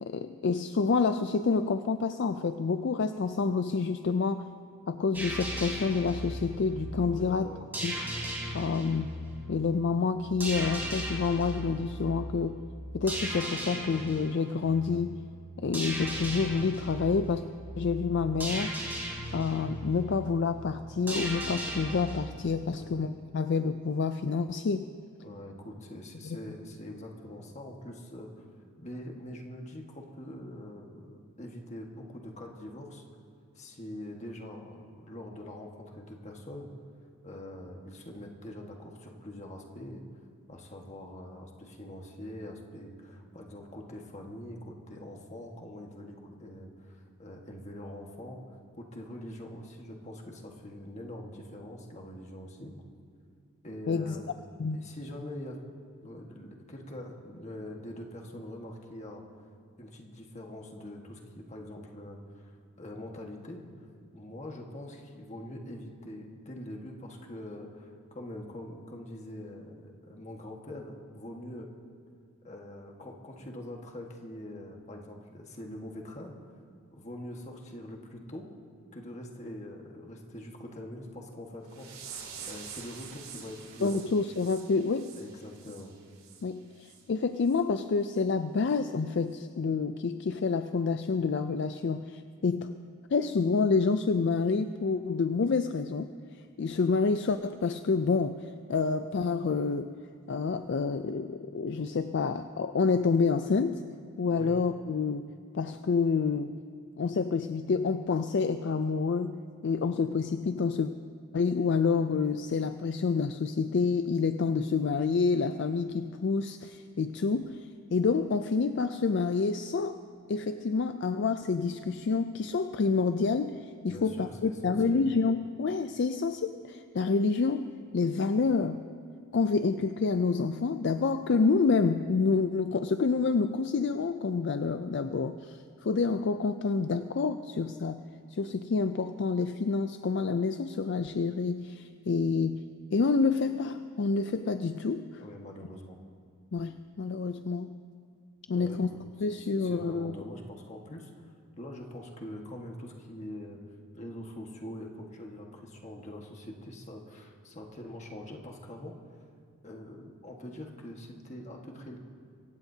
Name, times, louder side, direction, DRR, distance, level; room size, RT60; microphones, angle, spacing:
voice 1, 0.0-4.4 4.9-7.5 7.8-7.9 8.5-9.1 9.5-12.6 12.9-15.2 15.6-17.4 17.8-18.7 19.3-24.9 26.2-26.4 53.9-54.2 54.6-54.8 83.8-85.1 86.4-92.7 93.1-96.1 96.6-99.9 100.3-103.8 104.2-105.3 105.5-106.6 107.0-110.9 111.3-120.0 120.3-127.7 127.9-128.8 129.3-138.0 138.3-142.6 142.9-145.2 146.5-147.7 148.5-148.9 149.2-150.2, left 4 dB, 55° left, 9 dB, 0.4 m, -28 dB
sound 1, 5.1-22.2, right 1 dB, 10° right, 3.4 m, -37 dB
voice 2, 7.0-7.7 22.7-22.9 25.2-28.4 28.8-33.0 33.5-36.7 37.2-40.0 40.5-52.8 53.6-54.3 54.7-55.6 56.0-59.2 59.8-62.5 62.8-63.7 64.1-71.7 72.4-76.3 76.9-78.5 78.9-84.0 85.2-85.9 104.3-104.6 123.9-125.1 145.2-146.0 148.5-148.8 149.2-153.6 153.9-159.0 159.6-162.0, left 1 dB, 35° left, 1 dB, 1.6 m, -44 dB
sound 2, 81.7-86.4 86.8-87.0 87.4-87.6 88.1-88.2 88.7-88.8, right 6 dB, 85° right, 2.7 m, -46 dB
24.5 x 16.0 x 2.8 m, 2.2 s
head